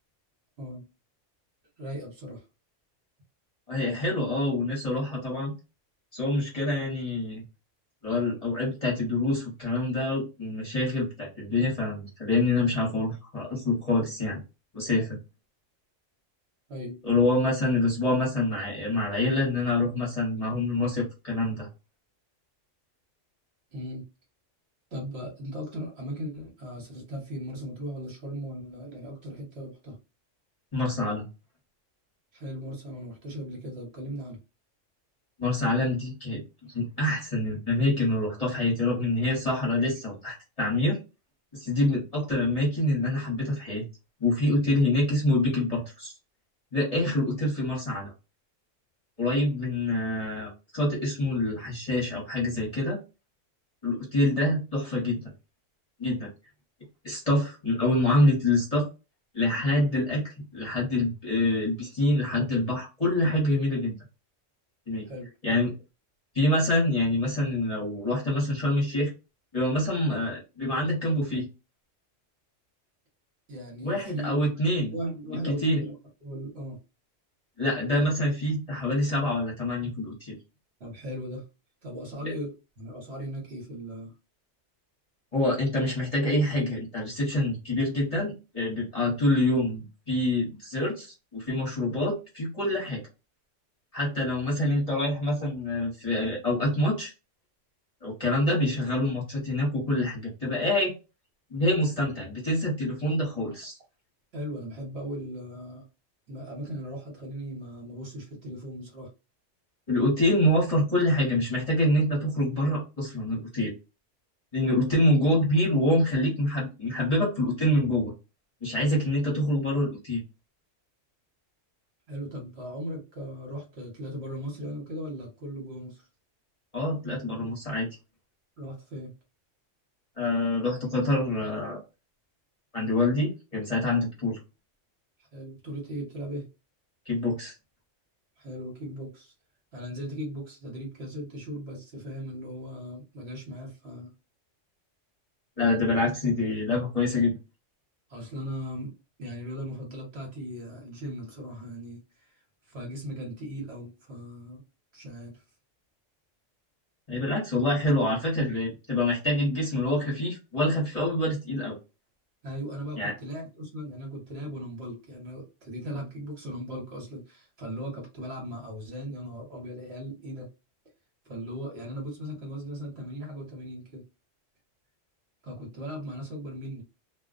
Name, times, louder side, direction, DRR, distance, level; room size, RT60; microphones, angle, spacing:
voice 1, 1.8-2.4 16.7-17.0 23.7-24.0 24.9-30.0 32.3-34.4 47.3-47.4 65.0-65.7 73.5-74.5 74.9-75.9 76.2-76.8 80.8-81.5 81.8-84.1 104.3-105.8 106.3-109.1 122.1-126.0 128.6-129.1 135.3-136.5 138.4-139.3 139.7-144.1 148.1-152.4 152.7-154.6 154.9-155.4 158.5-158.6 162.4-170.5 171.3-174.0 175.4-176.8, equal, 60° right, 0 dB, 1.2 m, -38 dB
voice 2, 3.7-5.5 6.1-7.4 8.0-14.4 14.7-15.2 17.0-21.7 30.7-31.2 35.4-36.4 36.7-41.0 41.5-43.8 44.2-46.1 46.7-48.1 49.2-53.0 53.8-55.3 56.0-56.3 57.0-58.8 59.3-60.2 60.5-63.9 64.9-65.1 65.4-65.7 66.3-69.1 69.5-71.5 73.8-74.9 75.4-75.8 77.6-80.4 85.3-93.0 93.9-97.1 98.0-100.9 101.5-103.7 109.9-113.7 114.5-118.1 118.6-120.2 126.7-127.9 130.2-131.8 132.7-134.4 137.1-137.5 145.6-147.3 157.1-161.8 163.0-163.1, left 1 dB, 30° left, -4 dB, 1.0 m, -26 dB
2.4 x 2.1 x 2.4 m, 0.28 s
omnidirectional pair, 1.3 m